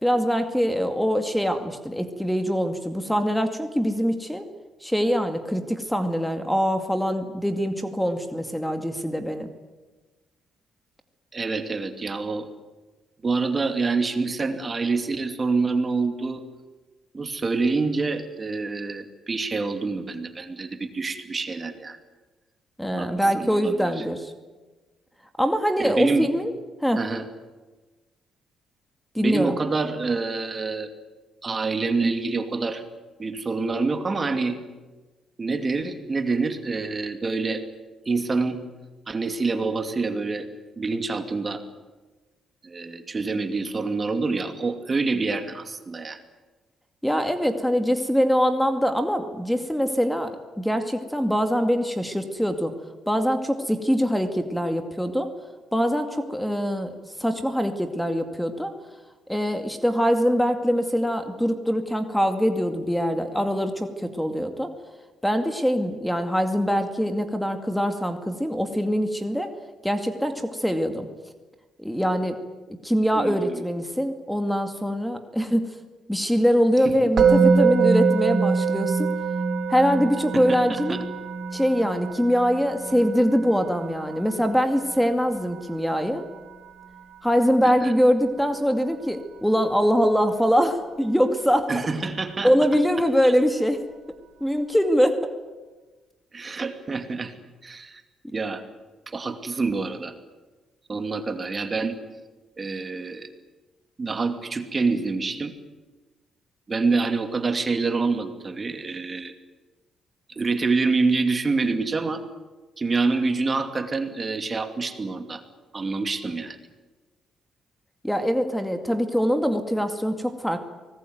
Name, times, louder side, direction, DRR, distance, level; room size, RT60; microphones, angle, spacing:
voice 1, 0.0-4.5 4.8-9.5 22.8-24.3 25.4-26.5 26.8-27.0 29.1-29.6 47.0-50.3 50.6-52.7 53.1-55.3 55.7-56.9 57.2-58.7 59.3-64.7 65.2-69.5 69.8-71.1 71.8-72.4 72.8-75.7 76.1-79.1 79.7-81.0 81.5-86.2 87.2-91.7 92.4-93.8 94.4-95.2 118.0-120.7, equal, ahead, 7 dB, 2.3 m, -23 dB
voice 2, 11.3-12.5 13.2-16.4 17.1-22.0 23.0-23.1 23.3-24.0 25.8-26.3 27.0-27.3 29.2-30.9 31.4-32.8 33.2-34.6 35.4-37.6 38.1-38.6 39.1-40.5 40.8-41.6 42.6-46.2 73.1-73.6 76.8-77.1 80.3-81.0 87.6-87.9 91.7-92.5 93.2-93.3 96.3-97.3 97.6-98.0 98.3-98.6 99.1-100.1 100.9-102.0 102.6-103.3 104.0-105.5 106.7-109.3 110.3-112.2 112.8-115.4 115.7-116.6, right 4 dB, 30° right, 7 dB, 2.7 m, -26 dB
Musical instrument, 77.2-88.3, right 5 dB, 60° right, 5.2 m, -25 dB
25.0 x 19.5 x 9.4 m, 1.3 s
cardioid pair, 90°, 0 cm